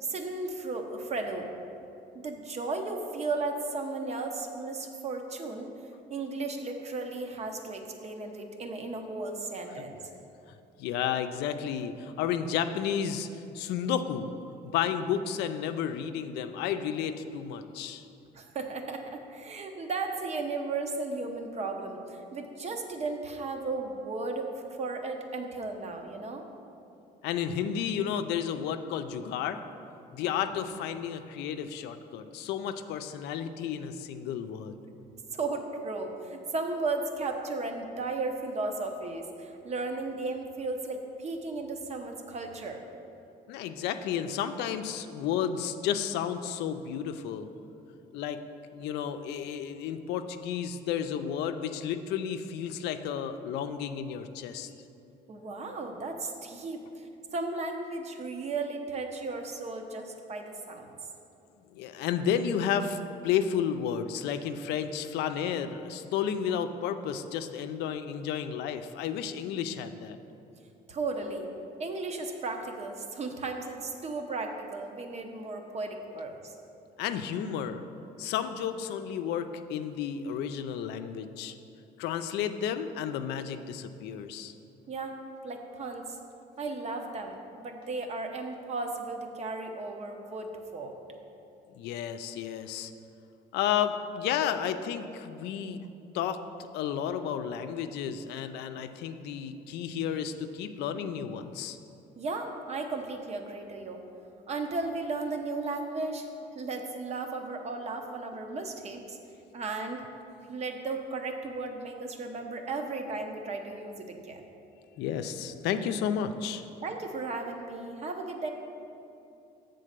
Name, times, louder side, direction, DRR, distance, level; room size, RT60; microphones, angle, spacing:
voice 1, 0.0-1.5 2.2-5.7 6.1-10.0 18.3-24.5 24.8-26.4 30.2-30.4 35.3-42.8 55.3-60.9 70.9-71.5 71.8-76.5 84.9-85.2 85.4-86.2 86.6-91.0 102.2-104.0 104.5-106.3 106.6-109.2 109.5-110.1 110.5-114.4 116.8-118.5, right 3 dB, 40° right, 4 dB, 0.8 m, -35 dB
voice 2, 10.8-14.3 14.6-18.1 27.2-29.6 30.1-34.8 43.5-47.5 48.1-48.4 48.7-54.7 61.7-70.2 77.0-77.8 78.2-81.6 82.0-84.5 91.7-92.9 93.5-95.8 96.1-101.8 115.0-116.7, left 8 dB, 85° left, 8 dB, 0.4 m, -32 dB
7.5 x 3.8 x 6.6 m, 2.7 s
cardioid pair, 110°, 17 cm